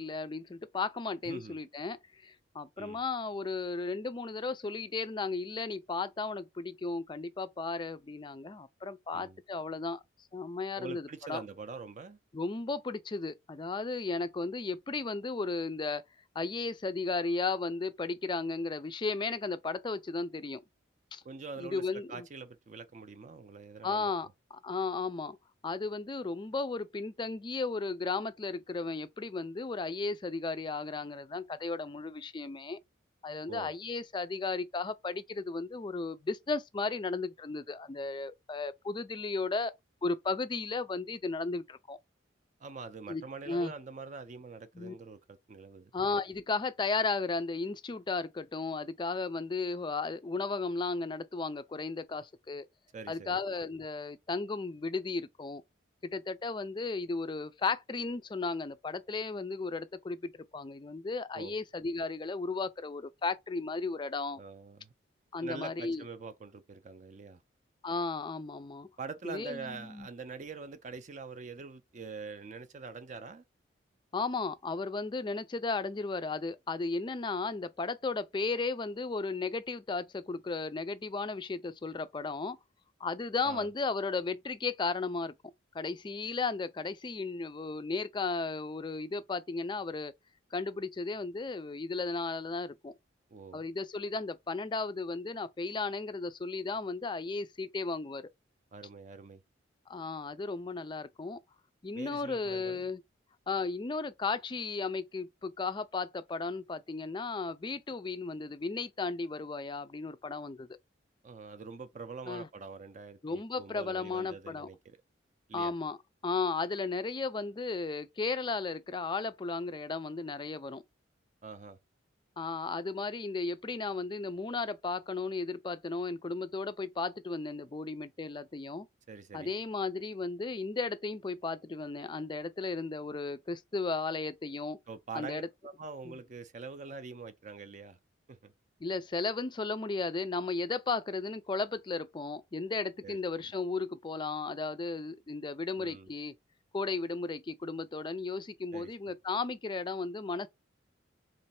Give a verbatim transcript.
இல்ல அப்படின்னு சொல்லிட்டு பார்க்க மாட்டேன்னு ம்ஹ்ம். சொல்லிட்டேன். ம். அப்புறமா ஒரு ரெண்டு, மூணு தடவ சொல்லிக்கிட்டே இருந்தாங்க. "இல்ல நீ பார்த்தா உனக்கு பிடிக்கும். கண்டிப்பா பாரு" அப்படின்னாங்க. அப்புறம் ம். பார்த்துட்டு அவ்வளோதான். செம்மையா உங்களுக்கு இருந்தது பிடிச்சதா படம். அந்த படம் ரொம்ப? ரொம்ப பிடிச்சது. அதாவது எனக்கு வந்து எப்படி வந்து ஒரு இந்த ஐஏஎஸ் அதிகாரியா வந்து படிக்கிறாங்கங்கிற விஷயமே எனக்கு அந்த படத்த வச்சு தான் தெரியும். கொஞ்சம் அதில இது உள்ள சில வந்து காட்சிகள பற்றி விளக்க முடியுமா? உங்கள ஆ, எதனால அந்த படம் ஆ ஆமா. அது வந்து ரொம்ப ஒரு பின்தங்கிய ஒரு கிராமத்துல இருக்கிறவன் எப்படி வந்து ஒரு ஐஏஎஸ் அதிகாரி ஆகுறாங்கிறது தான் கதையோட முழு விஷயமே. அதுல வந்து ஓ! ஐஏஎஸ் அதிகாரிக்காக படிக்கிறது வந்து ஒரு பிசினஸ் மாரி நடந்துகிட்டு இருந்தது. அந்த அ புதுதில்லியோட ஒரு பகுதியில வந்து இது நடந்துகிட்டு இருக்கும். ஆமா. அது இது மற்ற அ. மாநிலங்கள்ல அந்த மாரி தான் அதிகமா ம். நடக்குதுங்கிற ஒரு கருத்து நிலவுது. ஆ இதுக்காக தயாராகுற அந்த இன்ஸ்டிடியூட்டா இருக்கட்டும், அதுக்காக வந்து அ உணவகம்லாம் அங்க நடத்துவாங்க குறைந்த காசுக்கு. சரி, சரி. அதுக்காக இந்த தங்கும் விடுதி இருக்கும். கிட்டத்தட்ட வந்து இது ஒரு ஃபேக்டரின்னு சொன்னாங்க. அந்த படத்திலேயே வந்து ஒரு இடத்த குறிப்பிட்டிருப்பாங்க. இது வந்து ஓ! ஐஏஎஸ் அதிகாரிகள உருவாக்குற ஒரு ஃபேக்டரி மாதிரி ஒரு இடம். ஆ அந்த நல்ல மாரி காட்சி அமைப்பா கொண்டு போயிருக்காங்க இல்லையா? ஆ ஆமாமா. படத்துல இதே அந்த அந்த நடிகர் வந்து கடைசியில அவரு எதிர் எ நினைச்சத அடைஞ்சாரா? ஆமா. அவர் வந்து நெனச்சத அடைஞ்சிருவாரு. அது அது என்னன்னா, இந்த படத்தோட பேரே வந்து ஒரு நெகட்டிவ் தாட்ஸ குடுக்குற நெகட்டிவான விஷயத்த சொல்ற படம். அதுதான் ஆ. வந்து அவரோட வெற்றிக்கே காரணமா இருக்கும். கடைசியில அந்த கடைசி இன் ஒ நேர்கா ஒரு இத பார்த்தீங்கன்னா, அவரு கண்டுபிடிச்சதே வந்து இதுலனால தான் இருக்கும். ஓ! அவர் இத சொல்லி தான் இந்த பன்னிரண்டாவது வந்து நான் ஃபெயில் ஆனேங்கிறத சொல்லி தான் வந்து ஐஏஎஸ் சீட்டே வாங்குவாரு. அருமை, அருமை. ஆ அது ரொம்ப நல்லாருக்கும். வேறு சில இன்னொரு படங்கள்? ஆ இன்னொரு காட்சி அமைப்புக்காக பார்த்த படம்ன்னு பார்த்தீங்கன்னா, வி டூ வின்னு வந்தது. "விண்ணை தாண்டி வருவாயா" அப்படின்னு ஒரு படம் வந்தது. அ அது ரொம்ப ஆ பிரபலமான படம். இரண்டாயிரத்து எட்டு, ரொம்ப ஒன்பதில பிரபலமான வெளிவந்ததுன்னு படம். நினைக்கிறேன். இல்லையா? ஆமா. ஆ அதுல நெறைய வந்து கேரளால இருக்கிற ஆலப்புழாங்கிற இடம் வந்து நெறைய வரும். ஆஹா. ஆ அது மாரி இந்த எப்படி நான் வந்து இந்த மூணார பார்க்கணும்னு எதிர்பார்த்தனோ, என் குடும்பத்தோட போய் பார்த்துட்டு வந்தேன் இந்த போடிமெட்டு எல்லாத்தையும். சரி, சரி. அதே மாதிரி வந்து இந்த இடத்தையும் போய் பார்த்துட்டு வந்தேன். அந்த இடத்துல இருந்த ஒரு கிறிஸ்துவ ஆலயத்தையும், இப்போ அந்த படங்கள் இடத் மூலமா உங்களுக்கு செலவுகள்லாம் அதிகமா வைக்கிறாங்க இல்லையா? இல்ல செலவுன்னு சொல்ல முடியாது. நம்ம எத பார்க்குறதுன்னு குழப்பத்துல இருப்போம். எந்த இடத்துக்கு சரி, இந்த சரி. வருஷம் ஊருக்கு போலாம்? அதாவது இந்த ம். விடுமுறைக்கு, கோடை விடுமுறைக்கு குடும்பத்தோடன்னு சரி, யோசிக்கும்போது, இவங்க சரி. காமிக்கிற இடம் வந்து மனசு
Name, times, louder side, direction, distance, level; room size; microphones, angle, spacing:
voice 1, 0.0-10.0 10.3-11.4 12.3-16.0 16.4-20.6 21.1-21.2 21.6-22.2 23.8-25.4 25.6-32.8 33.2-39.7 40.0-42.0 43.1-43.7 44.8-44.9 45.9-52.7 53.1-55.6 56.0-64.4 65.3-66.0 67.8-68.9 69.2-70.1 74.1-82.6 83.0-85.3 85.7-90.1 90.5-92.9 93.5-98.3 99.9-101.4 101.8-103.0 103.5-110.8 112.3-112.5 113.2-114.7 115.5-116.0 116.2-120.8 122.4-128.9 129.3-134.8 135.1-135.5 138.8-146.3 146.7-150.5, left 3 dB, 25° left, 0.3 m, -35 dB
voice 2, 1.3-1.6 2.8-3.0 9.1-9.4 10.8-12.2 21.2-24.1 33.5-33.7 42.6-45.9 52.9-53.4 61.3-61.5 64.4-64.9 65.4-67.4 69.0-73.4 83.4-83.7 93.3-93.6 98.7-99.4 101.9-102.9 111.2-115.0 115.5-115.7 121.4-121.8 129.1-129.5 134.9-138.0 138.3-138.5 143.0-143.2 145.8-146.1 148.7-149.1, right 4 dB, 40° right, 0.4 m, -44 dB
3.9 x 3.2 x 4.2 m
head